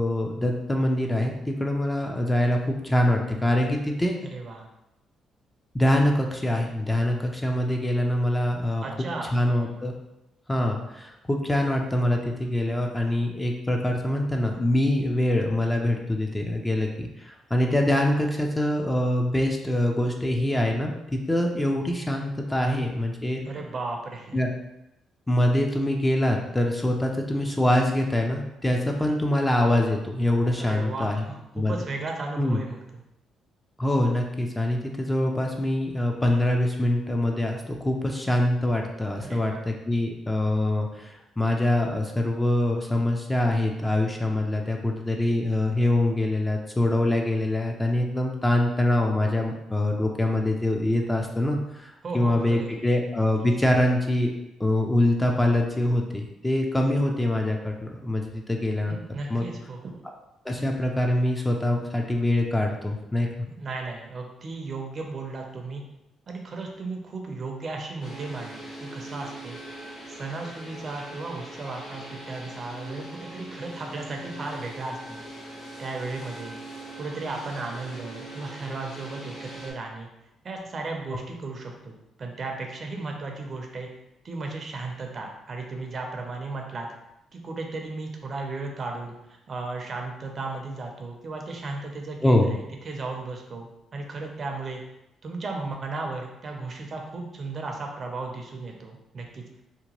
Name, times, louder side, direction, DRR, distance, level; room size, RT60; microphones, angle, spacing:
voice 1, 0.0-4.2 5.7-8.8 9.3-9.9 10.5-23.4 24.3-24.5 25.3-31.2 31.5-31.8 32.4-32.6 33.8-54.3 54.6-59.0 59.3-59.4 60.4-63.3 92.2-92.5, left 1 dB, 10° left, 2 dB, 0.4 m, -24 dB
voice 2, 4.2-4.7 8.8-9.8 23.4-24.4 30.6-33.0 39.2-39.6 52.0-52.9 53.2-53.3 58.8-60.0 63.5-65.8 66.3-69.6 70.1-75.2 75.8-76.5 77.0-80.1 80.4-81.9 82.2-83.9 84.2-86.9 87.3-89.1 89.5-94.8 95.2-99.4, right 3 dB, 45° right, 2 dB, 0.5 m, -35 dB
sound 1, 68.0-79.7, right 1 dB, 60° left, 1.3 m, -41 dB
2.8 x 2.1 x 2.9 m, 0.89 s
cardioid pair, 90°, 0 cm